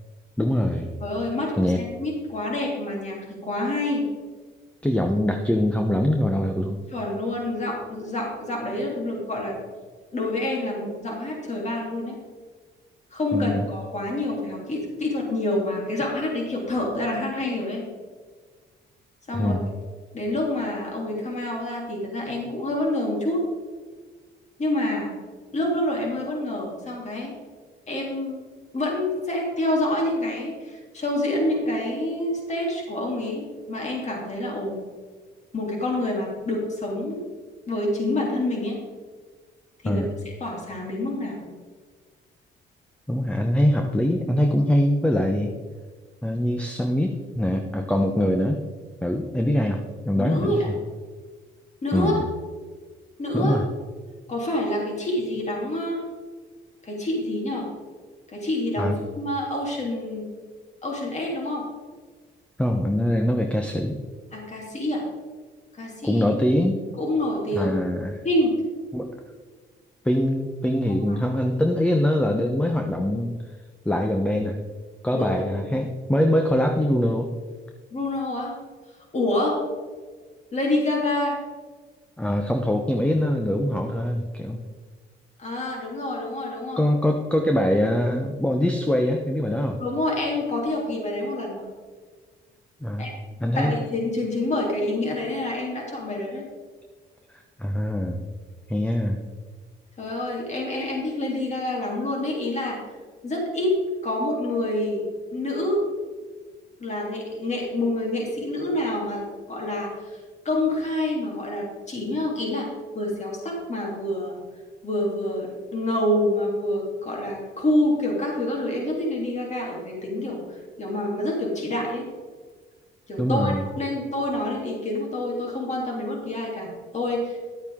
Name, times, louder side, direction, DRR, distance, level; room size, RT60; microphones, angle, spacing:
voice 1, 0.4-0.9 1.6-1.8 4.8-6.8 13.3-13.6 19.3-19.7 39.9-40.1 43.1-45.5 46.2-48.6 49.0-50.7 51.9-52.2 53.3-53.6 58.8-59.0 62.6-64.0 66.0-66.8 67.5-68.2 68.9-69.1 70.0-73.3 73.8-74.6 75.0-77.3 82.2-84.6 86.8-89.8 92.8-93.1 93.4-93.8 97.3-98.3 98.7-99.2 123.2-123.6, left 1 dB, 5° left, 3 dB, 0.8 m, -23 dB
voice 2, 1.0-4.0 6.9-9.6 10.1-12.2 13.1-17.8 19.3-19.6 20.1-23.4 24.6-25.2 25.5-27.3 27.9-28.4 28.7-34.8 35.5-37.3 37.7-38.8 39.8-40.0 40.4-41.4 50.2-50.7 51.8-52.2 53.2-53.6 54.3-56.0 56.8-57.7 58.3-60.3 60.8-61.6 64.3-65.0 65.8-66.2 67.0-67.7 68.2-68.6 71.1-71.2 75.1-75.3 77.9-78.5 79.1-79.6 80.5-81.4 85.4-86.8 89.8-91.7 93.0-93.1 93.5-96.4 100.0-102.8 103.2-103.7 104.0-105.1 105.3-105.8 106.8-109.2 109.5-110.2 110.4-112.7 112.9-114.4 114.8-120.4 120.8-122.1 123.1-127.4, left 1 dB, 35° left, -2 dB, 3.2 m, -27 dB
11.5 x 8.8 x 3.7 m, 1.5 s
cardioid pair, 90°, 20 cm